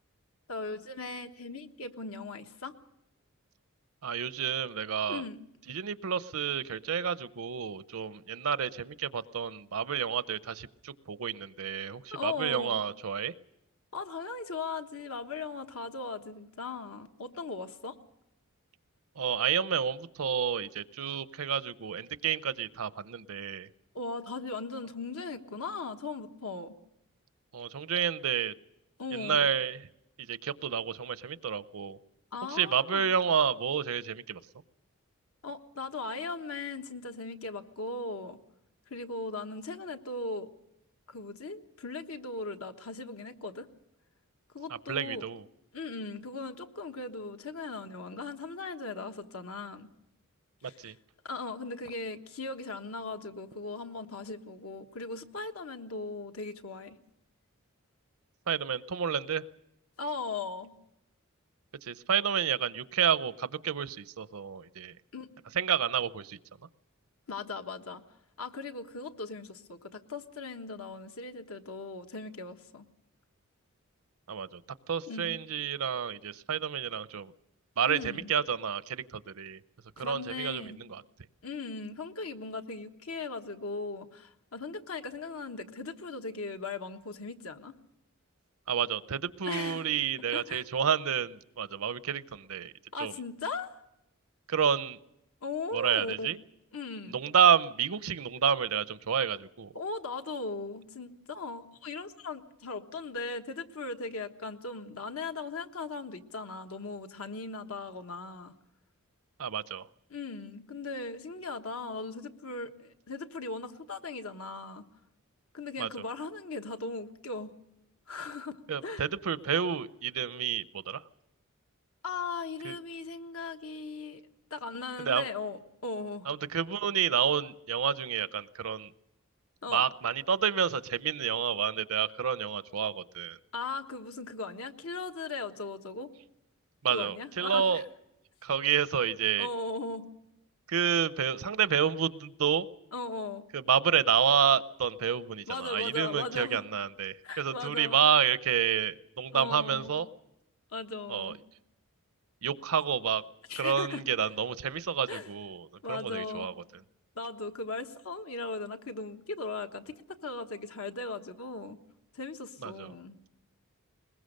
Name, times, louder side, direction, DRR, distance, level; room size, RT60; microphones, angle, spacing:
voice 1, 0.5-2.8 5.1-5.4 12.1-12.8 13.9-18.0 23.9-26.7 29.0-29.5 32.3-33.1 35.4-38.4 38.9-40.5 41.1-43.7 44.5-45.2 45.7-49.9 50.6-50.9 51.3-57.0 60.0-60.7 65.1-65.3 67.3-68.0 68.4-72.8 75.1-75.3 77.9-78.3 80.0-80.8 81.4-87.7 89.4-89.9 90.3-90.6 92.9-93.7 95.4-96.3 96.7-97.2 99.7-108.5 110.1-114.8 115.5-117.5 118.1-118.6 118.8-119.0 122.0-124.2 124.5-126.3 129.6-129.8 133.5-136.1 136.9-137.8 139.4-140.1 142.9-143.4 145.5-146.6 147.2-148.0 149.3-149.9 150.7-151.4 153.5-154.0 155.1-155.3 155.8-156.5 157.1-161.8 162.1-163.3, left 3 dB, 80° left, 7 dB, 1.3 m, -38 dB
voice 2, 4.0-5.2 5.7-13.3 19.2-23.7 27.5-28.5 29.1-29.8 30.2-32.0 32.5-34.4 44.9-45.4 50.6-50.9 58.5-59.4 61.8-64.9 65.5-66.4 74.3-74.6 74.9-77.3 77.8-79.6 80.0-81.0 88.7-93.1 94.5-95.0 95.7-96.4 97.1-99.7 109.4-109.9 115.8-115.9 118.7-121.0 122.6-122.8 125.0-125.3 126.3-128.9 129.7-133.4 136.8-137.8 138.4-139.5 140.7-142.7 143.5-150.1 151.1-151.3 152.4-153.2 153.6-156.5 162.6-162.9, right 7 dB, 85° right, 15 dB, 0.7 m, -29 dB
21.5 x 20.5 x 6.5 m, 0.85 s
head